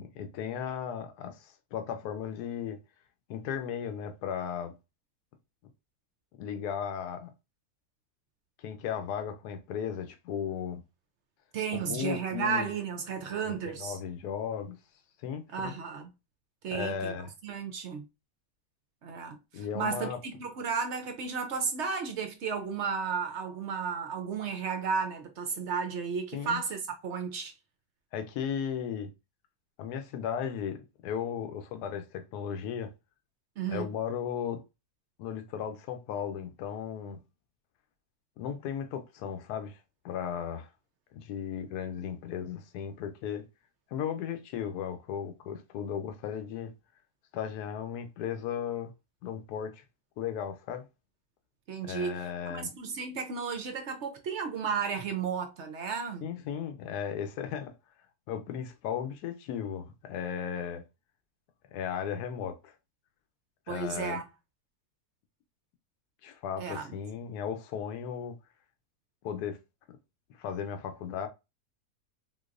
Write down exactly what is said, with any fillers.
E tem a as plataformas de intermeio, né, pra ligar quem quer a vaga com a empresa, tipo o Tem os de R H Book, ali, né, os noventa e headhunters. nove jobs. Sim, sim. Aham. Tem, tem É, bastante. É. e é Mas também uma. tem que procurar, de repente, na tua cidade, deve ter alguma, alguma, algum R H, né, da tua cidade aí que Sim. faça essa ponte. É que a minha cidade, eu, eu sou da área de tecnologia, eu Uhum. moro no litoral de São Paulo, então não tem muita opção, sabe? Pra, de grandes empresas assim, porque é meu objetivo, é o que eu, que eu estudo. Eu gostaria de estagiar em uma empresa de um porte legal, sabe? Entendi. Ah, mas É, por ser em tecnologia, daqui a pouco tem alguma área remota, né? sim, sim, é, esse é meu principal objetivo, é, é a área remota. Pois é, De fato, é. assim, é o sonho poder fazer minha faculdade.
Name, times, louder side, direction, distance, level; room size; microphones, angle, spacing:
voice 1, 0.0-2.8 3.3-4.7 6.4-7.3 8.6-10.8 11.7-12.7 13.4-14.8 15.2-15.7 16.7-17.3 19.5-20.2 26.3-26.6 28.1-29.1 29.8-30.8 31.0-32.9 33.7-34.6 35.2-37.2 38.4-39.8 40.0-40.7 41.1-43.4 43.9-46.7 47.3-48.9 49.2-49.8 50.2-50.9 51.8-52.7 56.2-57.7 58.3-60.8 61.7-62.7 63.7-64.2 66.2-68.3 69.2-69.6 70.3-71.3, left 8 dB, 80° left, 1.1 m, -36 dB
voice 2, 11.5-14.0 15.5-16.1 16.6-17.1 17.4-18.1 19.0-27.5 33.6-33.8 51.7-56.3 63.7-64.2 66.6-66.9, right 6 dB, 60° right, 0.7 m, -33 dB
3.8 x 2.9 x 2.5 m
omnidirectional pair, 1.7 m